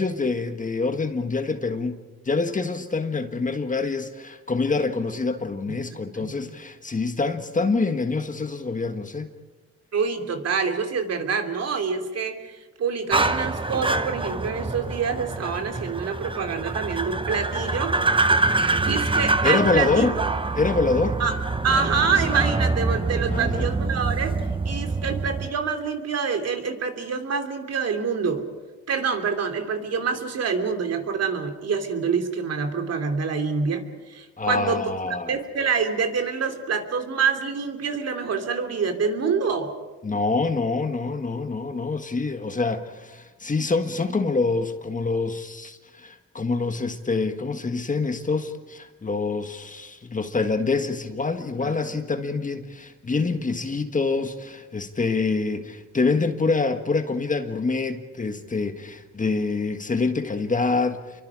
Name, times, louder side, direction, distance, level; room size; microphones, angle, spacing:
voice 1, 0.0-9.3 19.4-20.1 20.6-21.2 23.3-23.7 34.4-35.4 40.0-61.2, left 3 dB, 25° left, 1.6 m, -26 dB
voice 2, 9.9-18.0 18.8-20.1 21.2-21.3 21.6-24.3 24.6-28.4 28.9-34.9 35.3-39.7 51.6-51.7, right 5 dB, 55° right, 3.0 m, -26 dB
sound 1, 13.1-25.5, right 3 dB, 15° right, 1.0 m, -25 dB
28.5 x 24.0 x 4.9 m
cardioid pair, 90°, 30 cm